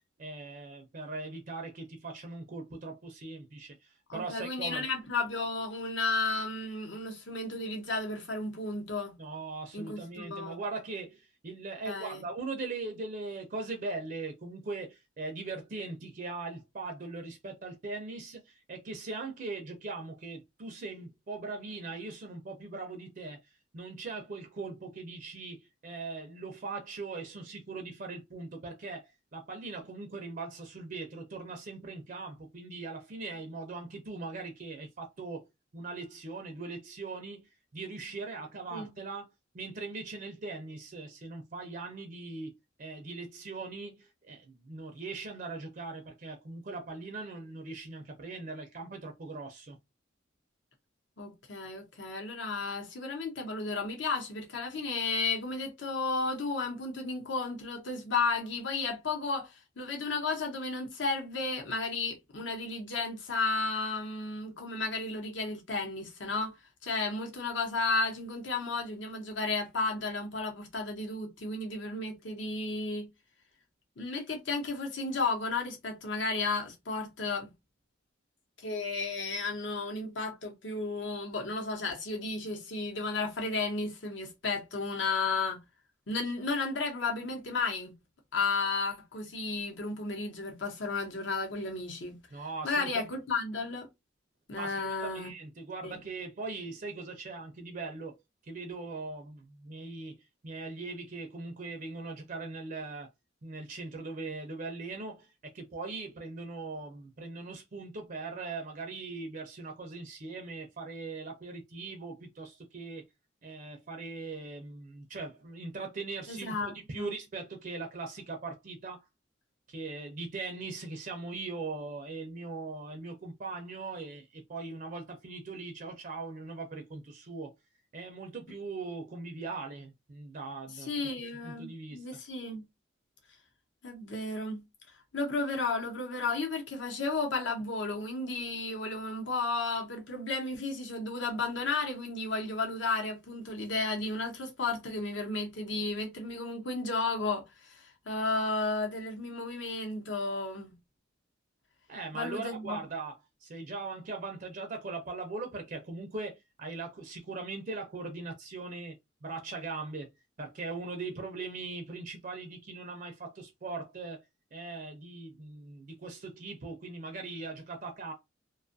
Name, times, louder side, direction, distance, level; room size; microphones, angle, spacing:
voice 1, 0.2-3.8 4.1-4.9 9.2-23.4 23.7-29.0 29.3-35.5 35.7-37.4 37.7-39.3 39.5-49.8 92.3-93.0 94.5-98.2 98.5-100.2 100.4-103.1 103.4-113.0 113.4-119.0 119.7-127.5 127.9-130.9 131.4-132.0 151.9-153.1 153.4-159.0 159.2-160.1 160.4-164.2 164.5-168.1, right 3 dB, 45° right, 0.4 m, -40 dB
voice 2, 4.1-9.1 9.7-10.6 11.9-12.2 38.7-38.9 51.2-66.5 66.8-73.1 74.0-77.5 78.6-85.6 86.1-87.9 88.3-92.2 92.6-93.9 94.5-95.3 95.8-96.0 116.3-117.1 130.8-132.6 133.8-134.6 135.1-150.7 152.1-152.8, left 3 dB, 65° left, 0.8 m, -33 dB
2.5 x 2.3 x 2.5 m
head